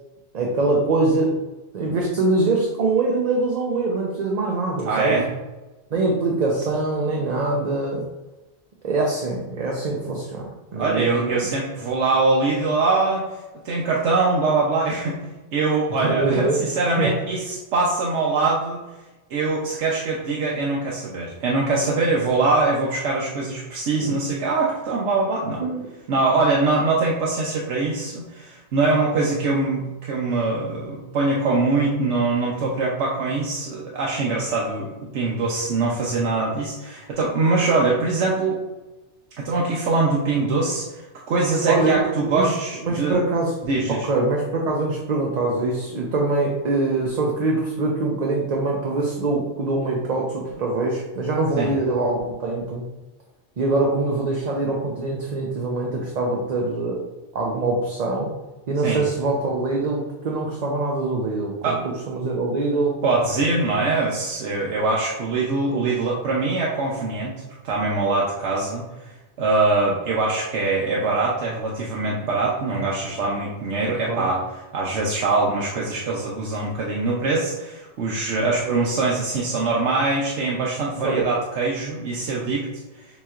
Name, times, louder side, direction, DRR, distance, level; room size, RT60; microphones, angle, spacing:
voice 1, 0.3-1.4 1.7-5.2 5.9-8.0 8.8-11.5 16.0-16.7 17.0-17.1 24.0-24.2 25.6-25.8 41.7-42.5 42.8-43.5 43.9-52.8 53.6-57.0 57.3-58.3 58.7-61.8 62.1-63.0 73.8-74.3 78.6-78.8 81.0-81.3, right 2 dB, 45° right, -1 dB, 0.7 m, -23 dB
voice 2, 4.8-5.2 10.8-13.2 13.6-15.2 15.5-18.8 19.3-25.6 26.1-38.6 39.4-43.2 43.7-44.1 51.6-51.7 58.8-59.0 61.6-61.8 63.0-67.4 67.6-68.8 69.4-74.4 74.7-82.7, right 3 dB, 85° right, -3 dB, 1.1 m, -23 dB
7.1 x 3.0 x 2.4 m, 1.1 s
omnidirectional pair, 1.1 m